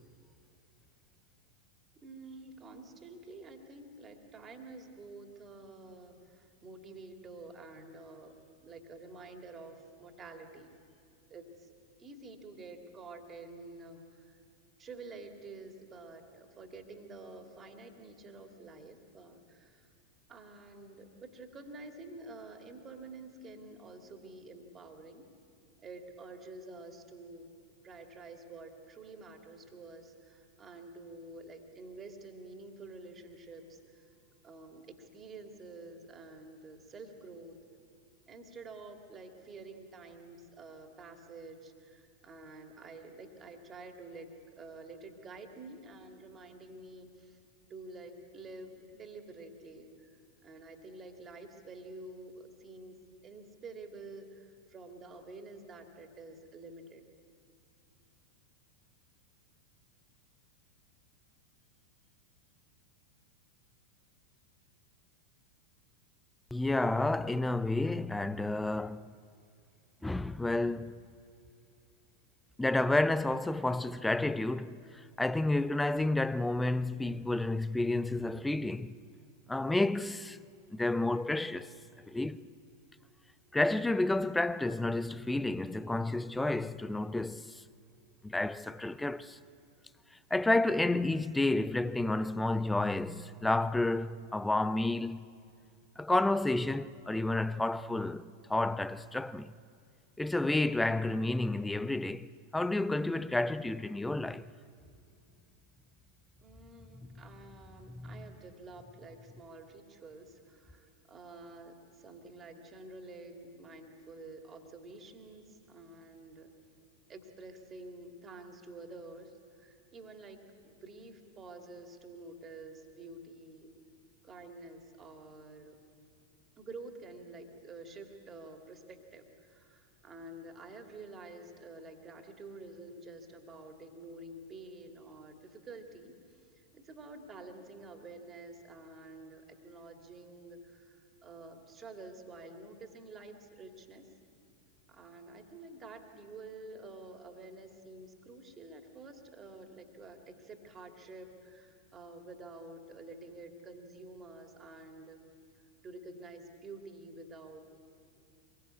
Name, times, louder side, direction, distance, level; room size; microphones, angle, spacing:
voice 1, 1.9-10.8 11.3-11.7 12.0-14.4 14.8-19.9 20.3-25.3 25.8-27.5 27.8-34.1 34.4-37.6 38.3-47.4 47.7-57.0 106.4-116.5 117.1-120.4 120.6-123.7 124.2-125.8 126.6-144.1 144.9-155.2 155.8-157.6, right 3 dB, 20° right, 2.5 m, -49 dB
voice 2, 66.5-69.1 70.0-71.0 72.6-78.9 79.5-80.4 80.7-81.8 82.1-82.4 83.5-87.6 88.2-89.4 90.3-95.2 96.0-99.5 100.2-104.5 107.9-108.2, left 2 dB, 5° left, 0.5 m, -30 dB
25.5 x 22.0 x 8.4 m
figure-of-eight pair, 90°, 0 cm